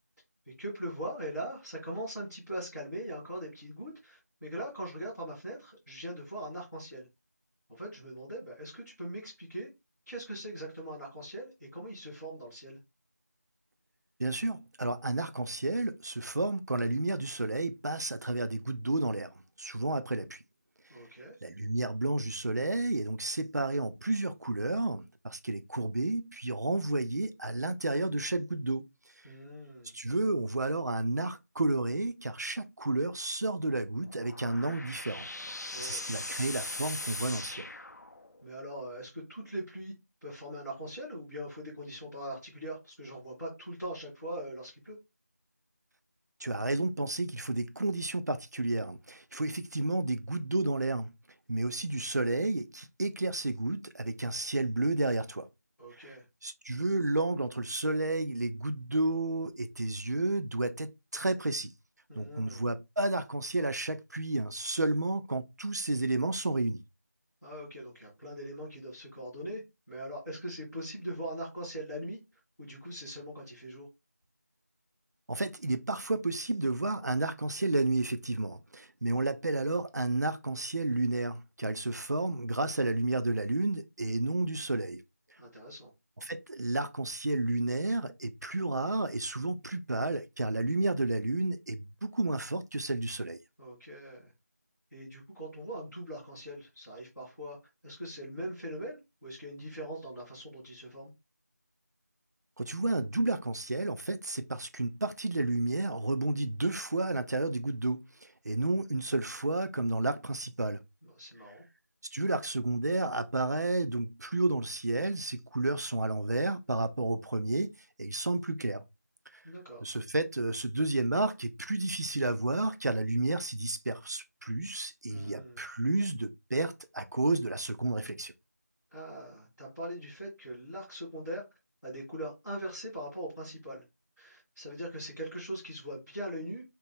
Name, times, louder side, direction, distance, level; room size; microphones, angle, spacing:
voice 1, 0.6-7.1 7.8-9.7 10.1-12.8 20.9-21.4 29.2-29.9 35.7-36.1 38.4-39.9 40.2-45.0 55.8-56.2 62.1-62.6 67.4-69.6 69.9-72.2 72.6-73.9 85.4-85.9 93.6-94.3 94.9-97.6 97.8-101.1 111.2-111.6 119.4-119.8 125.1-125.6 128.9-131.4 131.8-133.8 134.2-136.6, right 1 dB, ahead, 0.6 m, -41 dB
voice 2, 14.2-19.3 19.6-20.4 21.4-28.9 29.9-35.3 35.8-37.7 46.4-51.1 51.5-55.5 55.9-56.1 56.4-61.7 62.2-66.8 75.3-85.0 86.2-93.4 102.6-110.8 112.1-117.7 118.0-118.8 119.3-119.4 119.8-128.3, right 2 dB, 70° right, 0.4 m, -31 dB
sound 1, 33.9-38.5, left 2 dB, 70° left, 0.4 m, -40 dB
2.8 x 2.1 x 3.3 m
figure-of-eight pair, 170°, 9 cm